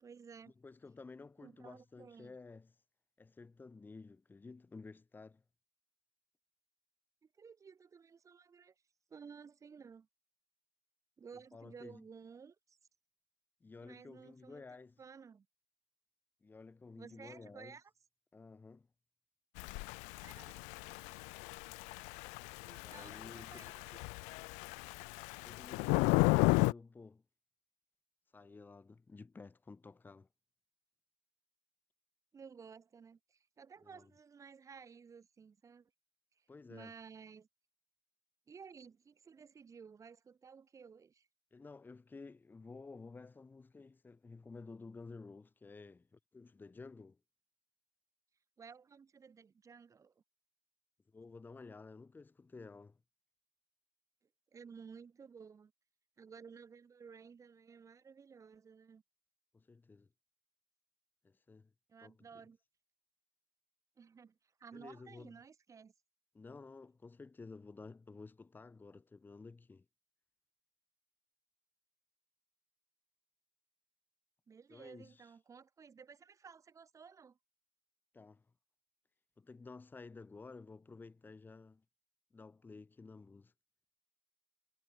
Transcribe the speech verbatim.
Pois é. Uma coisa que eu também não curto Então, bastante assim, é, é sertanejo, acredita? Universitário. acredito, eu também não sou uma grande fã, assim, não. Eu Gosto falo de que. alguns, E olha que mas eu vim não de sou muito Goiás. fã, não. E olha que eu vim de Você é de Goiás. Goiás? Aham. Aí todo, todo mundo gostava, mas eu, pô, saía lá do- de perto quando tocava. Não gosta, né? Eu até gosto Não. dos mais raiz, assim, sabe? Pois é. Mas, e aí, o que que você decidiu? Vai escutar o que hoje? Não, eu fiquei. eu Vou, vou ver essa música aí que você recomendou do Guns N' Roses, que é To The Jungle. Welcome to the the Jungle. Vou, vou dar uma olhada, eu nunca escutei ela. É muito boa. Agora, o November Rain também é maravilhosa, né? Com certeza. Essa é Eu top adoro. deles. Beleza, Anota eu aí, vou. não esquece. Não, não, com certeza, eu vou dar, eu vou escutar agora, terminando aqui. Então é Beleza, então, isso. conto com isso. Depois você me fala se gostou ou não. Tá. Vou ter que dar uma saída agora, eu vou aproveitar e já dar o play aqui na música.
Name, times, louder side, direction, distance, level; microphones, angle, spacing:
voice 1, 0.0-0.6 1.4-2.4 7.2-8.8 9.1-10.1 11.2-12.8 13.8-14.7 15.0-15.5 17.0-17.9 20.1-20.7 21.0-21.3 22.6-24.0 32.3-35.9 36.4-37.5 38.5-41.3 48.6-50.2 54.5-55.7 56.2-59.0 61.9-62.6 64.0-65.9 74.5-77.4, right 6 dB, 25° right, 3.5 m, -55 dB
voice 2, 0.6-2.7 3.2-5.4 11.5-12.0 13.6-15.0 16.4-17.8 18.3-18.9 22.8-23.7 25.4-27.2 28.3-30.3 33.9-34.1 36.5-36.9 41.5-47.2 51.1-53.0 59.5-60.1 61.2-61.7 62.0-62.1 64.7-65.4 66.3-69.9 74.7-75.2 78.1-78.4 79.4-81.8 82.3-83.5, left 4 dB, 15° left, 1.8 m, -53 dB
Thunder / Rain, 19.6-26.7, left 31 dB, 80° left, 0.7 m, -34 dB
cardioid pair, 125°, 12 cm